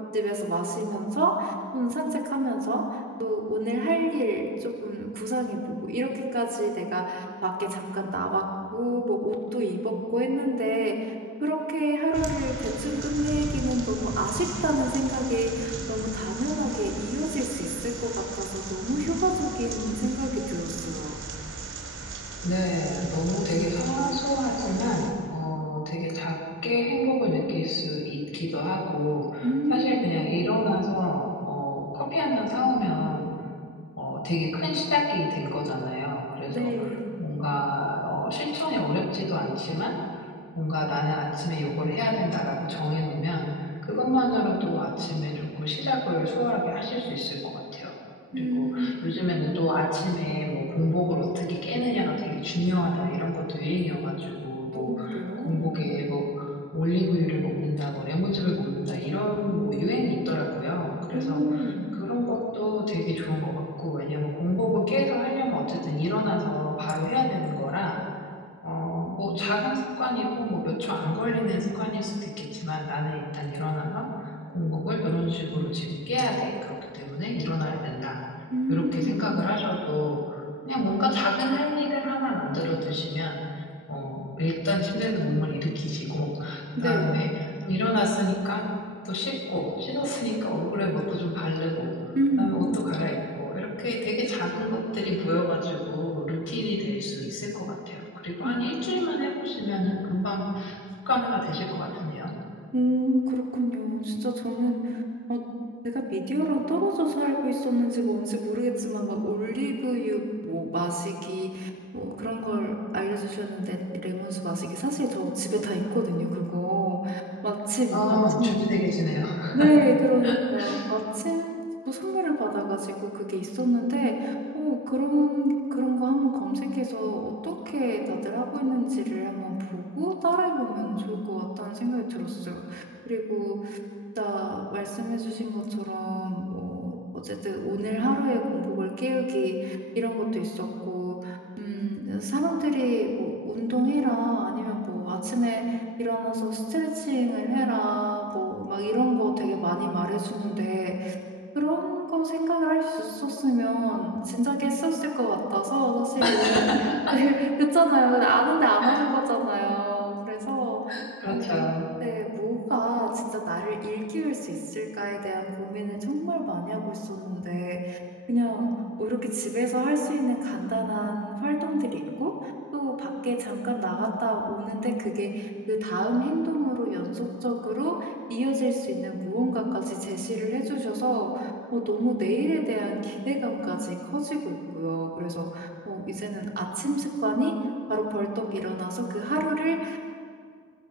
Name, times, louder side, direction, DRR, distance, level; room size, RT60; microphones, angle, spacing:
voice 1, 0.1-8.4 8.7-11.1 11.4-21.1 29.4-30.3 36.5-37.1 48.3-49.1 54.7-55.8 61.1-61.9 78.5-79.3 86.8-87.2 92.2-92.6 98.4-99.0 102.7-105.0 105.3-105.5 105.8-118.6 119.5-121.6 121.9-133.8 134.2-137.0 137.2-151.1 151.5-156.7 157.1-161.0 161.3-161.6 162.0-168.0 168.3-168.7 169.0-187.5 187.9-190.1, right 1 dB, 50° right, 0 dB, 3.9 m, -27 dB
sound 1, 12.1-25.1, right 2 dB, 90° right, 5.2 m, -37 dB
voice 2, 22.4-33.3 34.0-36.9 37.2-48.0 48.3-68.0 68.6-78.2 78.7-87.3 87.7-88.7 89.0-91.9 92.4-100.8 101.1-102.4 117.9-119.7 120.2-120.9 156.2-157.2 158.8-159.0 160.9-161.9, left 1 dB, 80° left, 0 dB, 7.3 m, -28 dB
29.0 x 24.5 x 7.1 m, 2.1 s
head